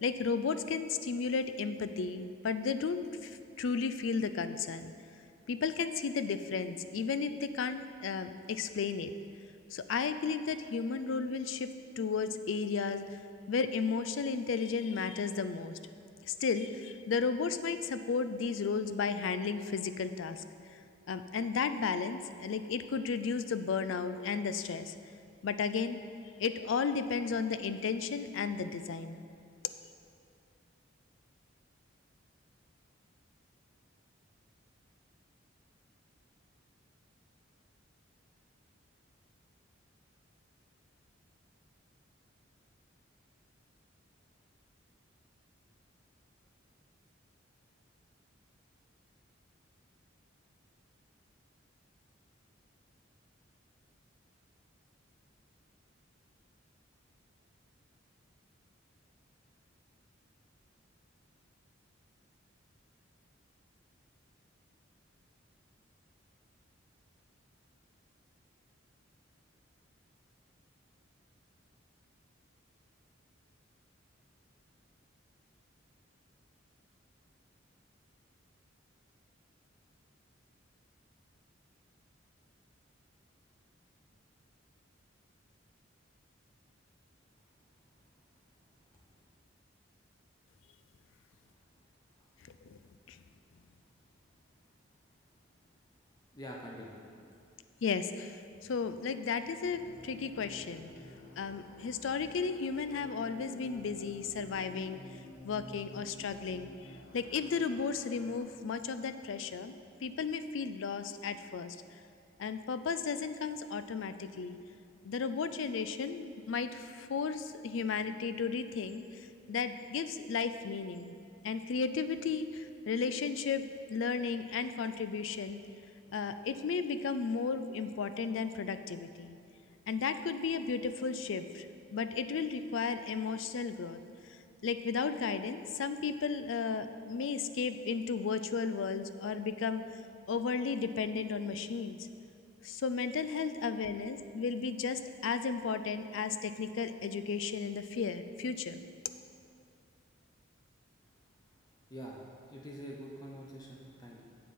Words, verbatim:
Like robots can stimulate empathy, but they don't f- truly feel the concern. People can see the difference even if they can't uh, explain it. So I believe that human role will shift towards areas where emotional intelligence matters the most. Still, the robots might support these roles by handling physical tasks. Um, and that balance, like it could reduce the burnout and the stress. But again, it all depends on the intention and the design. Yes, so like that is a tricky question. Um, historically, humans have always been busy surviving, working, or struggling. Like if the robots remove much of that pressure, people may feel lost at first, and purpose doesn't come automatically. The robot generation might force humanity to rethink that gives life meaning and creativity, relationship, learning, and contribution. Uh, it may become more important than productivity. And that could be a beautiful shift, but it will require emotional growth. Like without guidance, some people uh, may escape into virtual worlds or become overly dependent on machines. So, mental health awareness will be just as important as technical education in the fear, future. Yeah, it is a good conversation. Thank you.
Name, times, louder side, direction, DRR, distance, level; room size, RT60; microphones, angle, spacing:
voice 1, 0.0-4.9 5.5-9.1 9.7-11.7 12.0-13.2 13.5-15.8 16.3-20.4 21.1-24.9 25.4-26.0 26.4-29.2 92.7-92.8 93.1-93.2 97.8-100.9 101.4-105.0 105.4-106.7 107.1-109.7 110.0-111.8 112.4-114.6 115.0-121.1 121.4-125.6 126.1-129.4 129.9-131.7 131.9-134.0 134.6-139.8 140.3-142.0 142.6-148.8, left 5 dB, 75° left, 11 dB, 0.4 m, -34 dB
voice 2, 96.3-97.1 151.9-154.3, equal, 20° left, -2 dB, 0.7 m, -46 dB
sound 1, 99.6-108.4, equal, 50° left, 1.2 m, -52 dB
8.2 x 7.6 x 4.2 m, 2.5 s
head